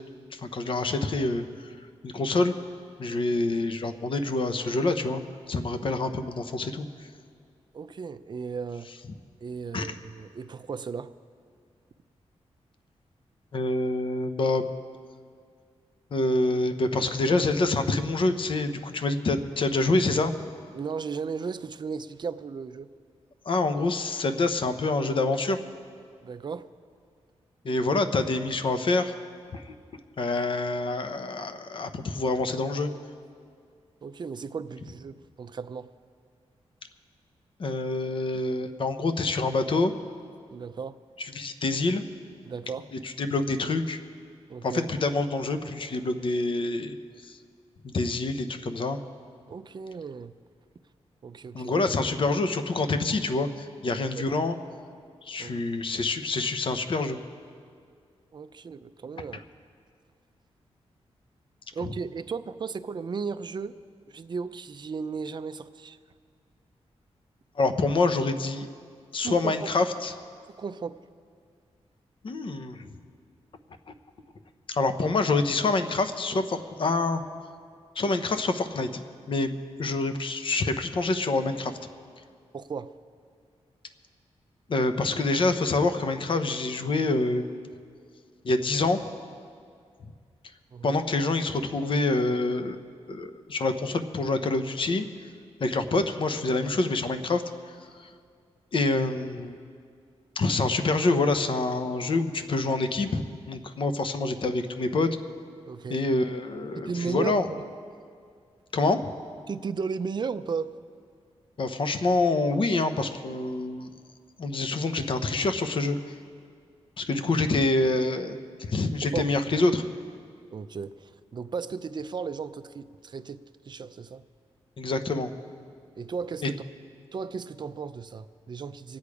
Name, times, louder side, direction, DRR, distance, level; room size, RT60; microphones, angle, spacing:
voice 1, 0.3-1.7 2.0-2.5 3.0-5.2 5.5-6.9 9.7-9.9 13.5-14.6 16.1-20.3 23.5-25.6 27.6-29.1 29.5-29.7 30.2-32.9 37.6-39.9 41.2-42.0 42.9-44.0 44.6-47.0 47.2-47.4 47.8-49.0 51.5-54.6 55.2-57.2 61.8-61.9 67.6-68.7 69.1-70.1 72.2-72.8 74.7-77.2 78.0-78.9 79.3-79.5 79.8-81.7 84.7-87.5 88.4-89.0 90.8-92.8 93.1-95.0 95.6-97.4 98.0-98.1 98.7-99.6 100.4-105.1 105.9-107.5 108.7-109.1 111.6-113.9 114.4-116.1 117.0-119.8 124.8-125.3 126.4-126.5, left 2 dB, 50° left, 8 dB, 0.9 m, -26 dB
voice 2, 7.7-8.9 9.4-11.1 20.7-22.9 26.2-26.7 34.0-35.9 40.5-41.0 42.4-42.9 44.5-44.9 49.5-50.3 51.2-51.8 53.9-54.2 55.4-55.6 58.3-59.4 61.7-63.8 64.1-66.0 69.2-69.7 70.6-70.9 82.5-82.9 90.7-91.0 105.6-106.1 106.8-107.6 109.5-110.7 119.0-119.3 120.5-124.2 126.0-126.6 127.1-129.0, right 5 dB, 40° right, 12 dB, 0.5 m, -35 dB
25.0 x 8.6 x 4.9 m, 2.2 s
wide cardioid pair, 125°, 11 cm